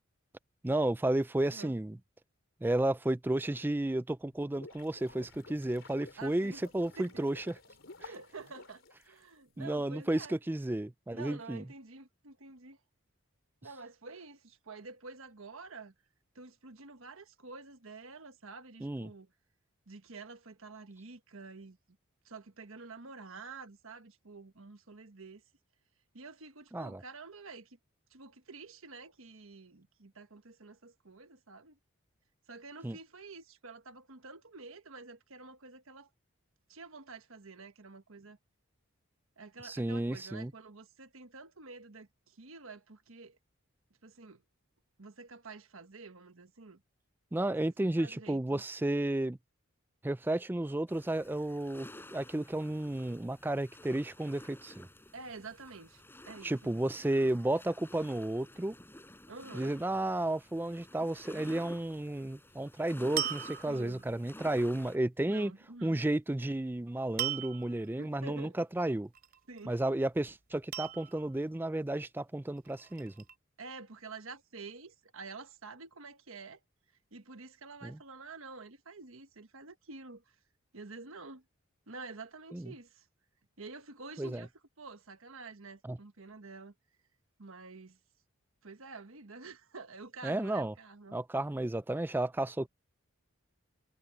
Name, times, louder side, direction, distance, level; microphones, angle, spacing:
voice 1, 0.6-2.0 2.6-7.5 8.0-8.1 9.6-11.6 18.8-19.1 26.7-27.0 32.8-33.0 39.6-40.5 47.3-49.4 50.0-54.9 56.4-58.7 59.5-65.5 65.8-69.1 69.7-73.1 77.8-78.0 82.5-82.7 84.2-84.4 85.8-86.0 90.2-90.7 91.1-92.7, right 1 dB, 10° right, 0.3 m, -32 dB
sound 1, 4.2-9.6, left 3 dB, 60° left, 3.8 m, -54 dB
voice 2, 6.2-6.6 7.0-7.3 8.0-10.4 11.1-12.8 13.6-15.9 16.3-19.3 19.9-21.8 22.2-25.4 26.1-27.8 28.1-31.8 32.5-36.1 36.7-38.4 39.4-43.4 44.0-44.4 45.0-46.8 47.5-48.6 55.1-57.3 59.3-59.8 63.7-64.0 65.3-65.9 68.0-68.6 69.5-69.8 73.6-76.6 77.1-80.2 80.7-81.4 81.9-83.1 83.6-84.5 84.8-86.7 87.4-88.0 88.6-91.2, right 3 dB, 70° right, 1.4 m, -49 dB
sound 2, 50.9-65.0, left 1 dB, 10° left, 5.2 m, -52 dB
sound 3, 63.2-64.1 67.2-67.8 69.1-69.7 70.7-71.5 72.5-73.3, right 12 dB, 45° right, 2.8 m, -38 dB
head